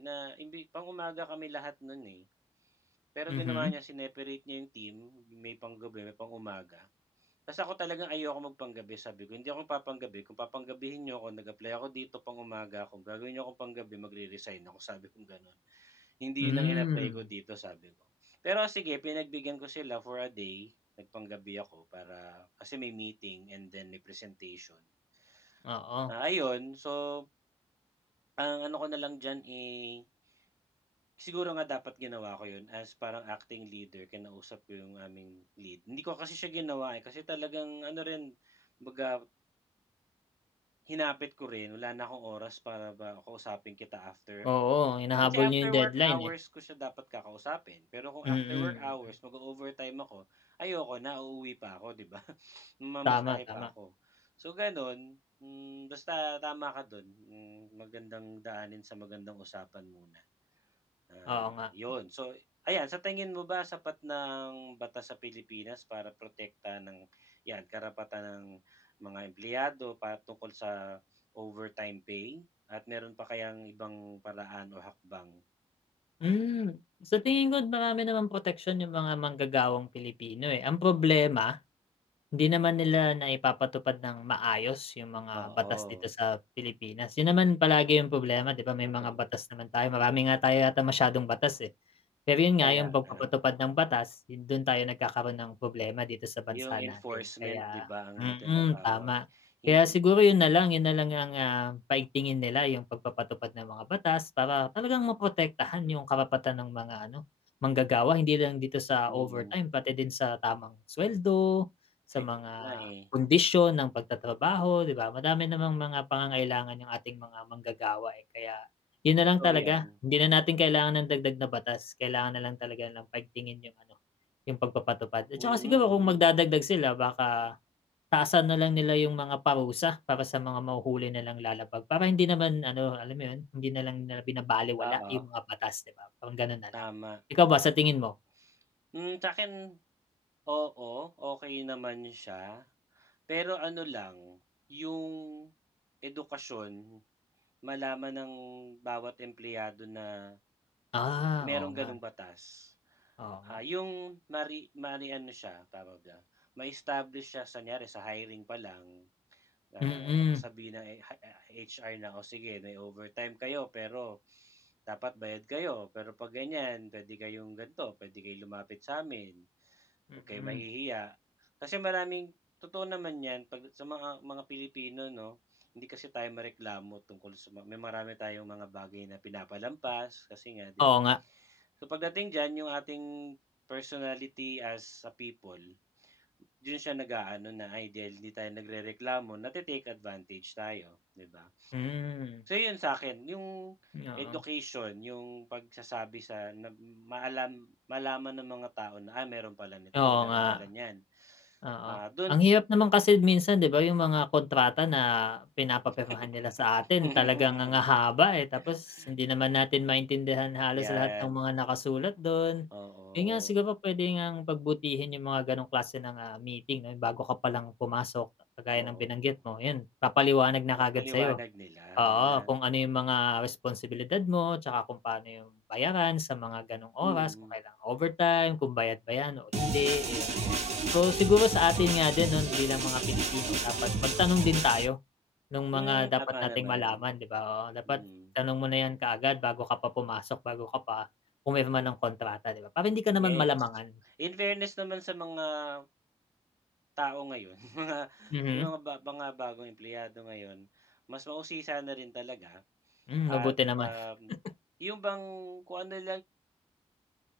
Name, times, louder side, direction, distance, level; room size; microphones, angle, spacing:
voice 1, 0.0-2.2 3.2-6.9 7.5-17.9 18.2-20.7 21.0-24.8 25.2-25.6 26.1-27.3 28.4-30.0 31.2-39.2 40.9-44.5 45.3-60.2 61.1-71.0 71.3-75.4 85.3-86.0 89.0-89.3 92.6-93.2 96.5-99.1 99.6-99.8 109.1-109.5 112.1-112.2 112.6-113.1 119.4-119.9 125.4-126.2 134.8-135.2 136.7-137.2 138.4-138.5 138.9-139.8 140.5-142.7 143.0-144.4 144.7-145.5 146.0-147.0 147.6-150.4 151.4-152.7 153.4-156.2 156.6-159.0 159.4-169.4 169.7-169.9 170.1-171.2 171.6-172.3 172.6-175.4 175.8-180.7 181.9-183.3 183.7-185.7 186.0-186.2 186.6-191.7 192.5-193.7 194.2-201.6 201.9-202.3 207.0-207.8 208.9-209.1 210.7-211.4 212.7-213.6 218.7-219.1 220.9-222.5 227.0-227.5 230.1-230.9 235.7-237.0 237.9-238.3 243.1-243.5 244.2-245.9 247.0-252.6 253.3-254.4 254.8-256.2, right 2 dB, 25° right, 0.5 m, -40 dB
voice 2, 3.3-3.7 16.4-17.2 25.6-26.1 44.4-46.3 48.2-48.8 53.0-53.7 61.3-61.7 76.2-81.6 82.3-91.7 92.3-97.9 98.2-99.3 99.7-107.2 107.6-111.7 112.1-112.9 113.1-118.7 119.0-123.7 124.5-127.6 128.1-135.2 135.6-136.7 137.3-138.1 150.9-151.9 153.2-153.6 159.8-160.4 170.1-170.6 180.8-181.2 191.7-192.4 193.9-194.3 199.9-200.6 201.6-202.0 202.3-212.7 213.1-218.3 218.7-221.4 222.0-230.3 230.9-235.0 235.5-238.0 238.3-241.1 241.5-243.9 248.3-248.7 253.1-253.9, left 6 dB, 55° left, 0.3 m, -29 dB
sound 1, 229.5-234.9, right 3 dB, 75° right, 0.7 m, -32 dB
2.2 x 2.0 x 3.3 m
cardioid pair, 65°, 12 cm